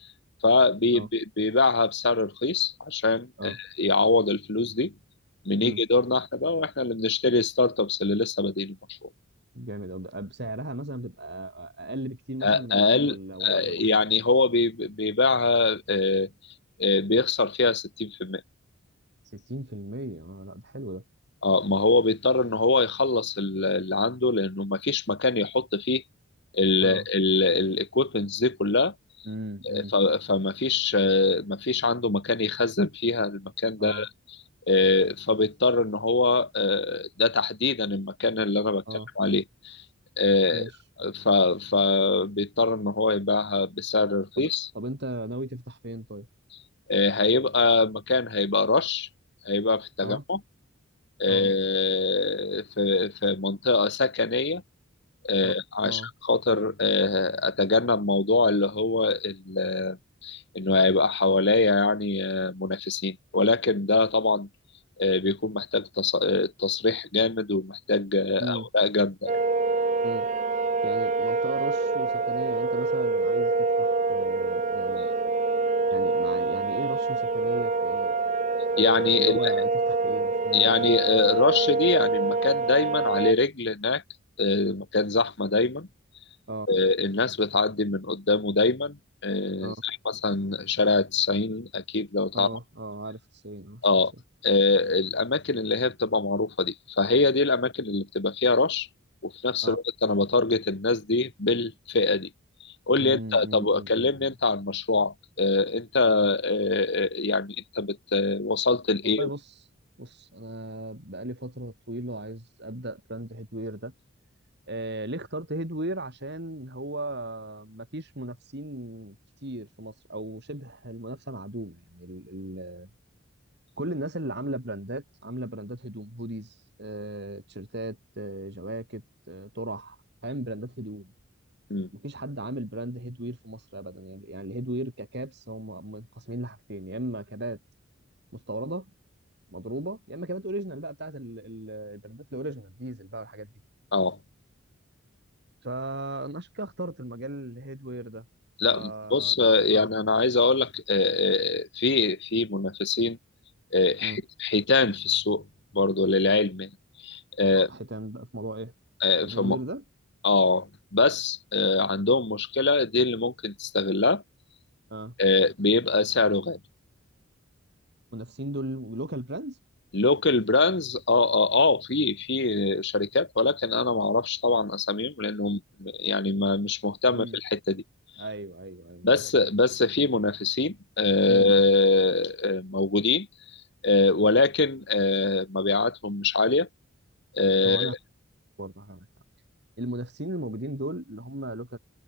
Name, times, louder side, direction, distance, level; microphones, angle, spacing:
voice 1, 0.4-4.9 5.4-9.1 12.4-16.3 16.8-18.4 21.4-26.0 26.5-28.9 29.6-34.1 34.7-38.8 39.2-39.8 40.2-40.6 41.0-44.7 46.9-49.1 49.4-50.4 51.2-54.6 55.2-60.0 60.2-64.5 65.0-69.4 78.8-79.5 80.5-84.0 84.4-85.9 86.7-89.0 89.2-92.5 93.8-94.1 94.4-98.9 99.2-102.3 102.9-109.3 131.7-131.9 143.9-144.2 148.6-153.2 153.7-155.4 155.7-156.7 157.0-157.7 159.0-159.6 160.2-164.2 165.2-166.6 169.9-177.8 179.0-183.3 183.8-186.7 187.3-187.9, left 3 dB, 60° left, 1.7 m, -23 dB
voice 2, 9.5-14.0 19.2-21.0 26.8-27.1 29.2-29.9 33.8-34.1 38.9-39.1 40.5-40.8 44.4-46.3 50.0-50.2 51.3-51.5 55.4-55.6 55.8-56.1 68.4-68.7 70.0-70.3 70.8-75.1 75.9-78.1 79.2-80.7 86.5-86.7 89.6-89.8 92.3-94.0 99.6-99.8 103.0-104.3 109.0-109.7 110.0-113.9 114.7-122.9 123.8-130.0 130.2-131.1 131.9-137.6 138.3-138.9 139.5-143.5 145.6-148.3 148.6-149.3 149.7-149.9 154.0-154.2 157.5-158.7 159.2-159.8 164.9-165.1 168.1-169.6 177.1-177.4 178.2-179.2 181.3-181.5 187.6-187.9 188.6-189.1 189.8-191.8, right 1 dB, 55° right, 8.0 m, -36 dB
sound 1, 69.3-83.3, right 3 dB, 35° right, 0.7 m, -26 dB
head